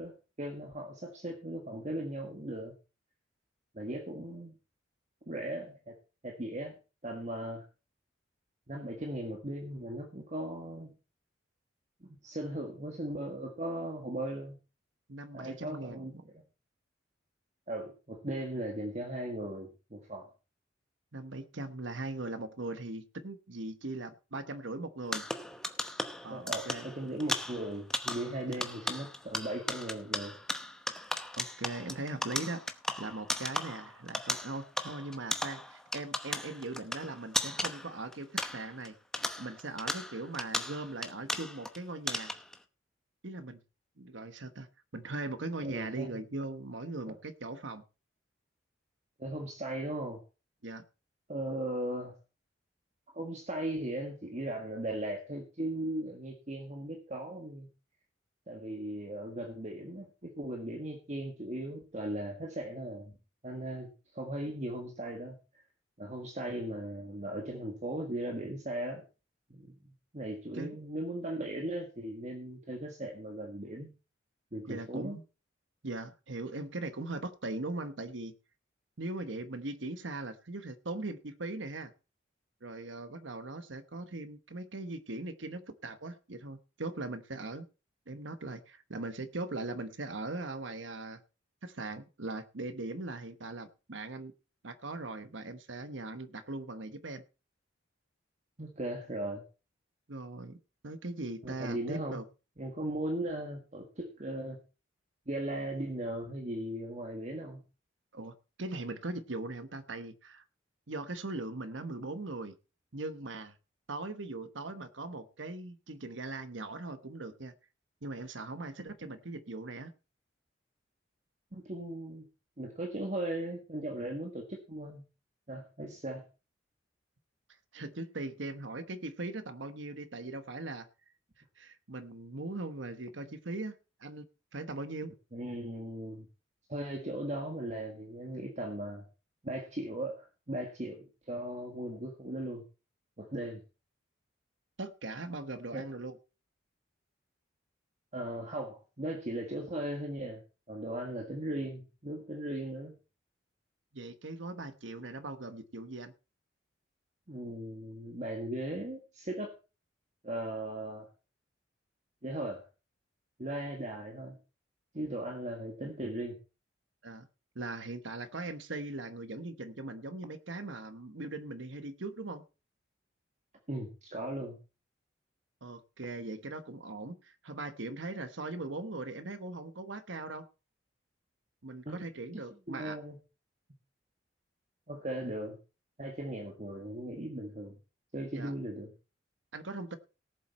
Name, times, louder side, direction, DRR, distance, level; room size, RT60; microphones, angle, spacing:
voice 1, 0.0-2.7 3.7-4.6 5.3-5.9 6.2-6.7 7.0-7.6 8.7-10.9 12.0-14.6 15.3-16.4 17.7-20.3 26.3-30.3 45.6-46.1 47.1-47.2 49.2-50.2 51.3-52.1 53.1-57.7 58.5-63.2 63.4-65.3 66.0-69.0 69.5-69.7 70.1-73.9 74.5-75.2 98.6-99.4 101.4-102.2 102.6-104.6 105.3-107.6 121.5-122.3 122.6-125.0 125.5-126.2 135.3-136.2 136.7-139.0 139.4-142.6 143.2-143.6 145.7-145.8 148.1-150.4 150.7-153.0 157.3-159.5 160.2-161.1 162.2-162.6 163.4-164.4 164.9-166.4 173.7-174.6 181.8-182.0 182.3-182.4 182.7-183.2 184.9-185.6 186.0-187.7 188.1-188.9, right 1 dB, 40° right, 3 dB, 1.6 m, -38 dB
voice 2, 15.1-16.0 21.1-25.2 26.2-26.9 28.5-28.6 31.4-32.6 33.0-39.0 39.4-42.3 43.2-43.6 44.0-44.7 44.9-47.8 50.6-50.8 70.5-70.7 74.7-75.2 75.8-78.3 79.0-81.9 82.6-87.7 88.1-91.2 91.6-94.3 94.6-97.2 100.1-100.6 100.8-102.2 108.1-110.4 110.9-112.5 112.9-113.5 113.9-117.5 118.0-119.9 127.7-130.9 131.6-133.7 134.0-134.3 134.5-135.1 144.8-146.2 153.9-156.1 167.0-167.3 167.5-172.4 175.6-180.4 181.6-183.0 188.3-188.5 189.5-190.0, right 2 dB, 75° right, 11 dB, 1.2 m, -40 dB
sound 1, 25.0-38.9 39.1-41.8 42.1-42.6, left 1 dB, 5° left, 0.9 m, -36 dB
18.0 x 7.5 x 4.2 m, 0.32 s
head